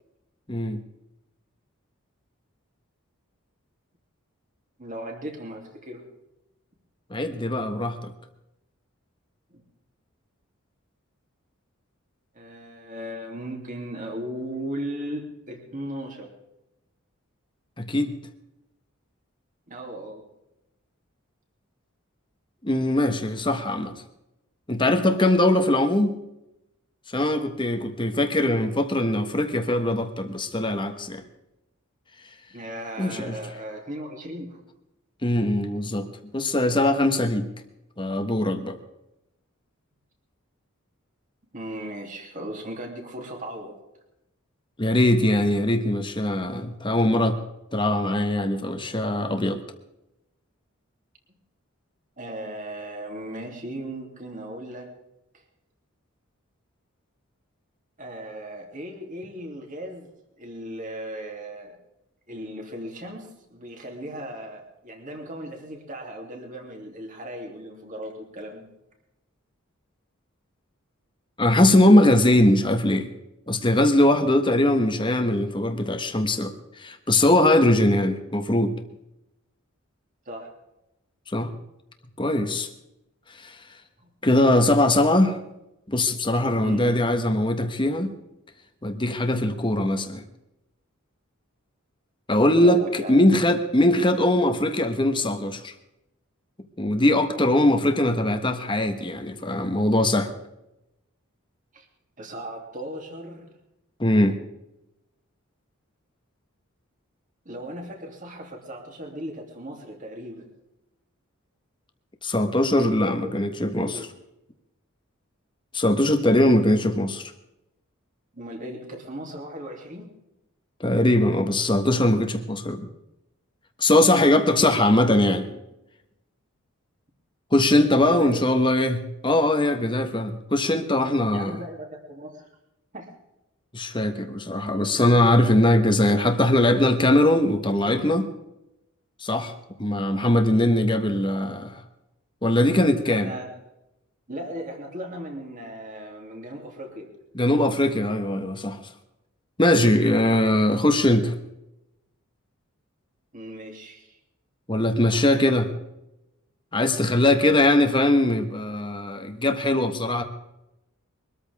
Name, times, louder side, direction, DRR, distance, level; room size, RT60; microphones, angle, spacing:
voice 1, 0.5-0.8 7.1-8.1 17.8-18.1 22.6-23.9 24.7-26.2 27.1-31.2 33.0-33.4 35.2-36.1 36.3-37.5 38.0-38.8 44.8-47.4 47.7-49.6 71.4-73.1 73.5-78.7 81.3-81.5 82.2-82.7 83.4-83.6 84.2-85.4 85.9-88.1 88.8-90.2 92.3-95.7 96.8-100.3 104.0-104.4 112.2-114.0 115.7-117.3 120.8-122.9 123.8-125.5 127.5-131.6 133.7-138.2 139.2-139.5 139.8-141.8 142.4-143.3 147.3-148.8 149.6-151.3 154.7-155.7 156.7-160.2, left 1 dB, 20° left, 7 dB, 1.4 m, -21 dB
voice 2, 4.8-6.0 9.5-9.6 12.3-16.3 19.7-20.2 32.5-34.6 41.5-43.8 52.2-54.9 58.0-60.1 60.4-61.8 62.3-68.7 80.2-80.5 86.6-87.0 92.6-93.2 101.7-101.9 102.2-103.5 107.4-110.5 112.7-114.1 118.3-120.2 124.5-124.8 127.9-128.4 131.3-132.4 132.9-133.1 137.8-138.1 143.1-143.5 144.3-147.1 153.3-154.2, right 1 dB, 35° right, 1 dB, 3.1 m, -37 dB
23.5 x 13.5 x 3.6 m, 0.89 s
head